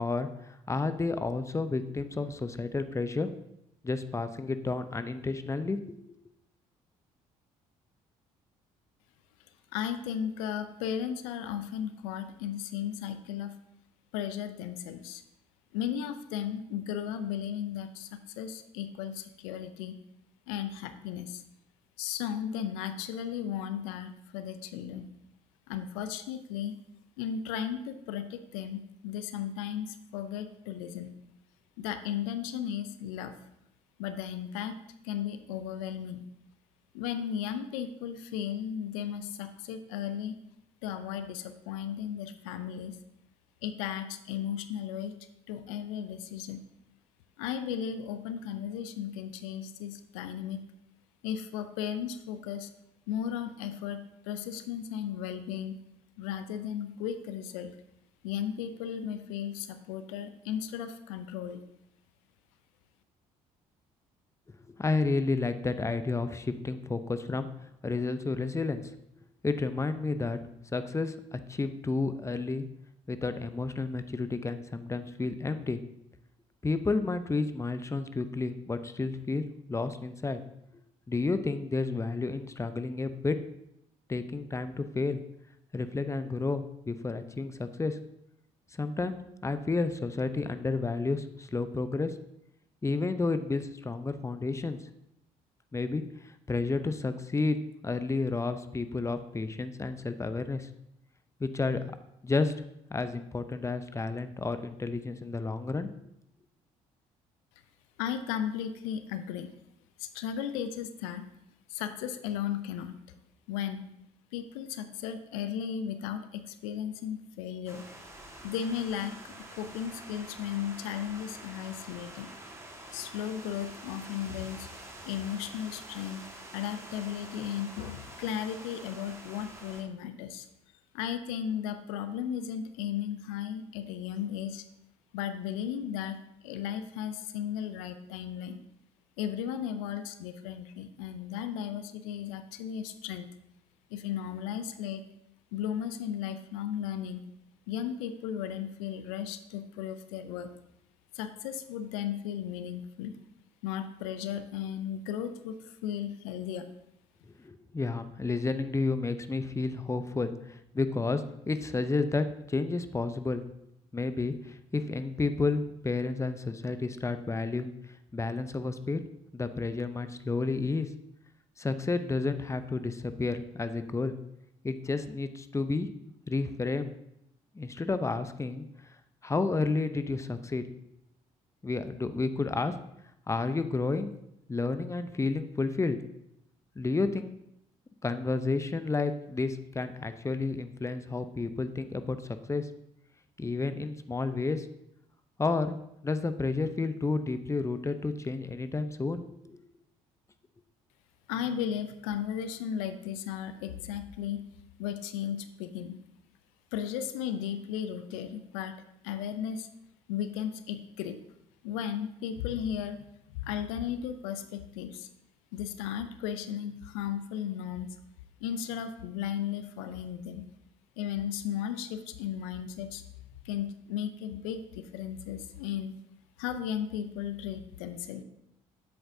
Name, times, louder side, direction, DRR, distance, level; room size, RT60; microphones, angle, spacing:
voice 1, 0.0-3.3 3.8-6.2 64.8-67.5 67.8-68.9 69.4-70.4 70.7-72.6 73.1-75.8 76.6-80.4 81.1-83.4 84.1-85.2 85.7-88.0 88.8-89.2 89.4-92.1 92.8-94.8 95.7-97.6 97.8-100.7 101.4-101.8 102.2-102.5 102.9-105.9 157.4-163.4 163.9-167.7 168.1-169.0 169.3-170.9 171.6-174.2 174.6-175.9 176.3-176.9 177.5-178.6 179.2-180.7 181.6-182.7 183.3-184.1 184.5-186.0 186.8-187.4 188.0-192.2 192.5-192.7 193.4-194.7 195.4-195.8 196.0-199.6, left 3 dB, 15° left, 11 dB, 0.7 m, -31 dB
voice 2, 9.7-13.6 14.1-15.2 15.7-20.0 20.5-21.4 22.0-25.1 25.7-26.7 27.2-31.1 31.8-33.4 34.0-34.8 35.0-36.2 36.9-40.4 40.8-43.0 43.6-45.1 45.5-46.6 47.4-50.6 51.2-52.7 53.1-55.8 56.2-57.8 58.2-61.6 108.0-109.5 110.0-111.3 111.7-113.0 113.5-113.9 114.3-117.8 118.4-122.3 122.9-124.7 125.0-126.3 126.5-130.5 130.9-134.6 135.1-138.6 139.2-143.3 143.9-145.0 145.5-147.2 147.7-150.5 151.1-153.2 153.6-156.7 201.3-204.4 204.8-206.0 206.7-209.7 210.1-211.2 211.6-213.0 213.3-215.1 215.5-218.0 218.4-220.5 221.0-223.0 223.4-226.0 226.4-228.2, left 9 dB, 75° left, 10 dB, 0.5 m, -35 dB
sound 1, 117.7-129.8, right 1 dB, 15° right, 1.7 m, -47 dB
10.0 x 7.8 x 2.7 m, 0.81 s
hypercardioid pair, 55°, 18 cm